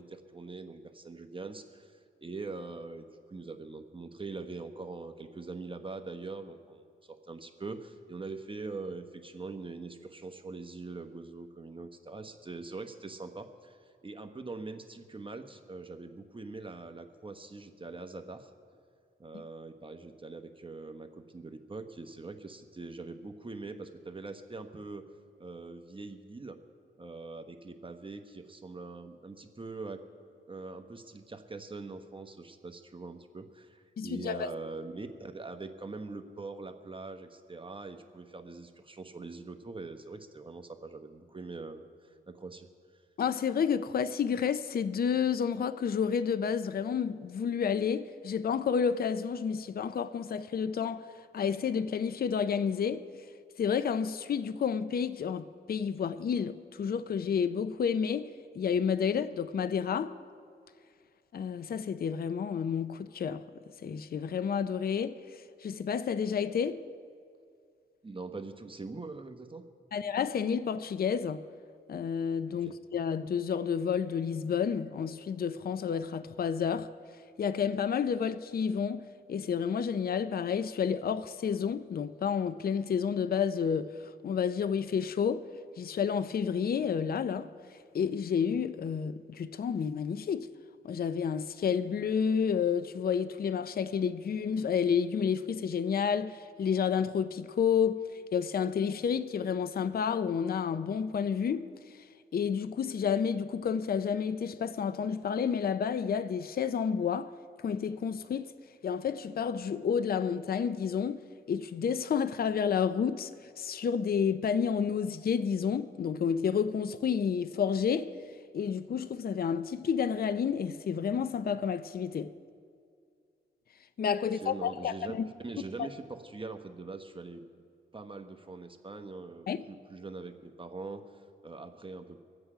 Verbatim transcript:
était retourné donc vers Saint Julian's et heu, et du coup, il nous avait mon montré, il avait encore, heu, quelques amis là-bas d'ailleurs, donc on sortait un petit peu et on avait fait, heu, effectivement une une excursion sur les îles Gozo, Comino et cetera et c'était c'est vrai que c'était sympa et un peu dans le même style que Malte, heu, j'avais beaucoup aimé la la Croatie. J'étais allé à Zadar, Mmh. heu et pareil, j'étais allé avec, heu, ma copine de l'époque et c'est vrai que c'était j'avais beaucoup aimé parce que tu avais l'aspect un peu, heu, vieille ville, heu, avec les pavés qui ressemblent un un petit peu à heu, un peu style Carcassonne en France, je sais pas si tu vois un petit peu J'y suis et déjà passée. heu, mais ave avec quand même le port, la plage et cetera et tu pouvais faire des excursions sur les îles autour et c'est vrai que c'était vraiment sympa. J'avais beaucoup aimé, heu, la Croatie. Alors c'est vrai que Croatie, Grèce, c'est deux endroits que j'aurais de base vraiment voulu aller. J'ai pas encore eu l'occasion, je m'y suis pas encore consacré de temps à essayer de planifier et d'organiser. C'est vrai qu'ensuite, du coup, en pays, en pays, voire île, toujours que j'ai beaucoup aimé, il y a eu Madeira, donc Madeira. Euh, ça, c'était vraiment euh, mon coup de cœur. C'est- J'ai vraiment adoré. Je sais pas si tu as déjà été. Non, pas du tout. C'est où, heu, exactement? Madeira, c'est une île portugaise. Euh, donc, OK. c'est à deux heures de vol de Lisbonne. Ensuite, de France, ça doit être à trois heures. Il y a quand même pas mal de vols qui y vont. Et c'est vraiment génial. Pareil, je suis allée hors saison. Donc, pas en pleine saison de base, euh, on va dire où il fait chaud. J'y suis allée en février, euh, là, là. Et j'ai eu euh, du temps, mais magnifique. J'avais un ciel bleu. Euh, tu voyais tous les marchés avec les légumes. Euh, Les légumes et les fruits, c'est génial. Les jardins tropicaux. Il y a aussi un téléphérique qui est vraiment sympa où on a un bon point de vue. Et du coup, si jamais, du coup, comme tu n'as jamais été, je sais pas si tu as entendu parler, mais là-bas, il y a des chaises en bois qui ont été construites. Et en fait, tu pars du haut de la montagne, disons, et tu descends à travers la route sur des paniers en osier, disons, donc qui ont été reconstruits et forgés. Et du coup, je trouve que ça fait un petit pic d'adrénaline et c'est vraiment sympa comme activité. Mais à côté de OK, ça, non, j'ai jamais fait mais j'ai jamais fait Portugal, en fait, de base. Je suis allé pas mal de fois en Espagne, heu, ouais. plus plus jeune avec mes parents, heu, après un peu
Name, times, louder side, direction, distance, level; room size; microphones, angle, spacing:
voice 1, 0.0-18.5 19.2-25.0 25.4-26.6 27.0-30.0 30.5-42.7 68.0-69.6 72.5-72.7 124.2-125.1 125.4-127.5 127.9-132.2, right 3 dB, 25° right, 1.0 m, -43 dB
voice 2, 34.0-34.5 43.2-51.0 51.3-53.1 53.6-60.2 61.3-63.4 63.8-65.2 65.6-66.8 69.9-71.5 71.9-76.9 77.4-85.5 85.8-87.5 87.9-90.5 90.8-98.0 98.3-101.7 102.3-107.3 107.6-108.5 108.8-111.2 111.5-113.3 113.6-118.2 118.5-122.3 124.0-125.3 125.8-125.9 129.5-129.6, left 7 dB, 50° left, 0.5 m, -30 dB
24.0 x 8.0 x 5.0 m
cardioid pair, 80°, 20 cm